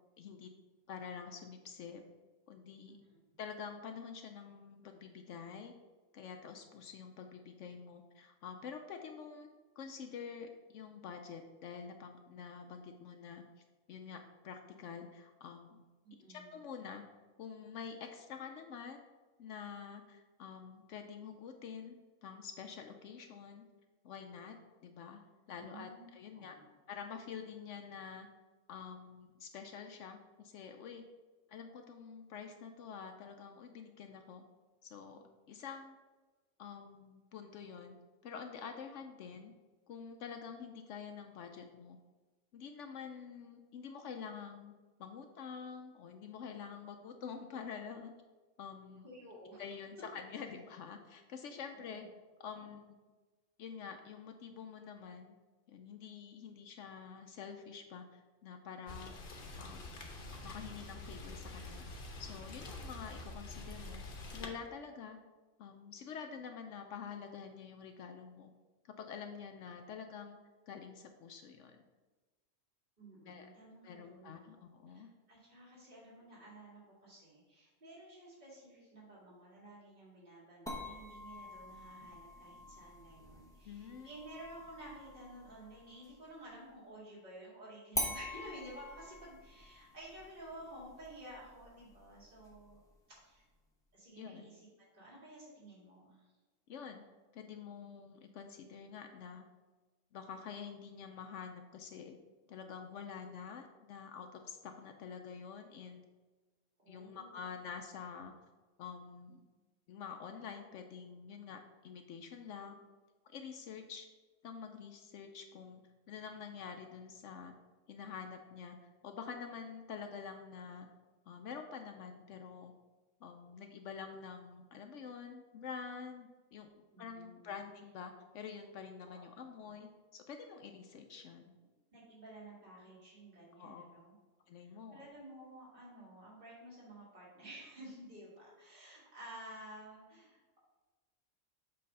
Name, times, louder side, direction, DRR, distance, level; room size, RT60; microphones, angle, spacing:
voice 1, 0.2-0.5 0.9-2.0 2.5-3.0 3.4-5.7 6.1-9.5 9.8-13.4 13.9-15.8 16.1-17.0 17.4-19.0 19.4-22.0 22.2-23.6 24.0-24.6 24.8-25.2 25.5-26.6 26.9-28.3 28.7-31.0 31.5-34.4 34.8-36.0 36.6-38.0 38.2-39.5 39.9-42.0 42.5-44.7 45.0-48.1 48.6-49.1 49.6-52.0 52.4-53.0 53.6-55.3 55.7-59.1 59.6-59.9 60.4-61.9 62.2-64.0 64.3-65.2 65.6-68.5 69.0-70.4 70.7-71.8 73.3-73.5 73.8-75.1 83.7-84.1 94.2-94.4 96.7-97.1 97.3-99.4 100.1-102.2 102.5-106.0 106.9-108.3 108.8-109.4 109.9-112.8 113.2-114.1 114.4-115.8 116.1-117.5 117.9-120.9 121.3-122.7 123.2-126.7 127.0-131.5 133.5-133.8 134.5-135.1, left 6 dB, 70° left, 5 dB, 0.9 m, -47 dB
voice 2, 16.0-16.6 25.6-26.0 26.4-26.7 49.0-49.7 51.7-51.9 52.5-52.6 73.0-92.8 93.2-93.4 93.9-94.7 94.9-96.3 106.8-107.4 126.9-127.5 129.0-129.7 131.9-134.1 134.6-140.6, right 1 dB, 45° right, -7 dB, 2.5 m, -53 dB
Rain, 58.9-64.5, left 2 dB, 50° left, 1.0 m, -47 dB
glass-ding, 80.7-86.2 87.9-92.9, equal, 5° left, 0.9 m, -46 dB
7.6 x 3.3 x 5.4 m, 1.3 s
omnidirectional pair, 1.3 m